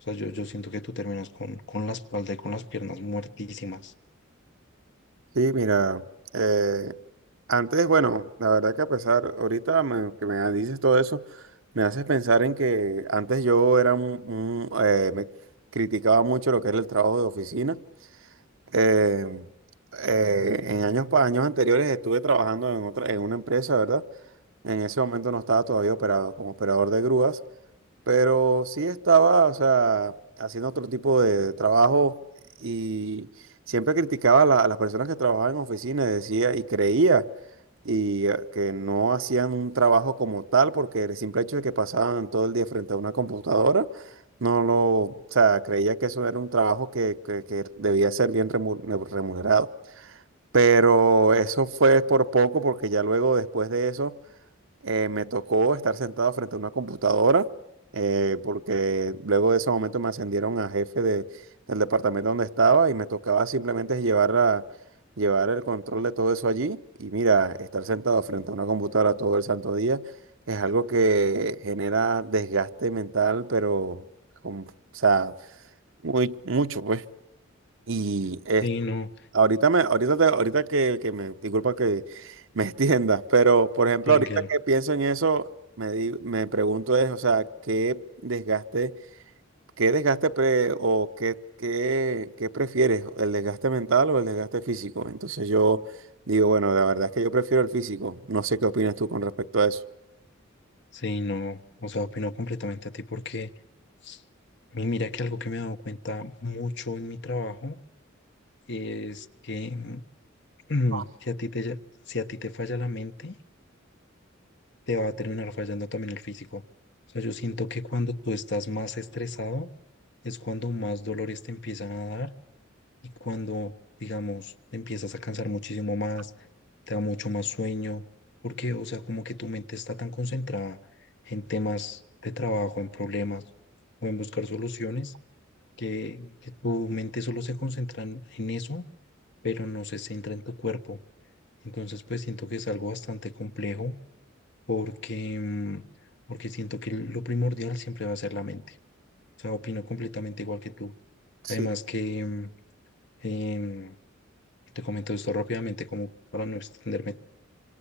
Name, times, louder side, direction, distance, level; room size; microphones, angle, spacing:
voice 1, 0.0-3.9 78.6-79.1 84.1-84.5 100.9-103.5 104.0-104.2 104.7-107.8 108.7-110.0 110.7-111.8 112.1-113.3 114.9-116.6 117.1-119.7 120.2-122.3 123.2-123.7 124.0-126.5 126.9-128.0 128.4-130.8 131.2-133.4 134.0-135.1 135.8-138.8 139.4-141.0 141.6-144.0 144.7-145.8 146.3-148.8 149.4-150.9 151.5-152.5 153.2-154.0 154.7-157.2, left 2 dB, 60° left, 1.2 m, -32 dB
voice 2, 5.3-6.0 6.3-6.9 7.5-11.2 11.7-15.3 15.7-17.8 18.7-19.5 19.9-24.0 24.6-27.4 28.1-32.1 32.6-33.3 33.7-37.3 37.8-43.9 44.4-49.7 50.5-54.2 54.8-57.5 57.9-61.2 61.7-64.6 65.2-70.0 70.5-74.0 74.4-74.7 74.9-75.3 76.0-77.0 77.9-78.7 79.3-85.5 85.8-88.9 89.8-95.8 96.3-99.8 110.9-111.0 151.4-151.7, right 4 dB, 75° right, 1.0 m, -23 dB
26.5 x 26.0 x 8.7 m
head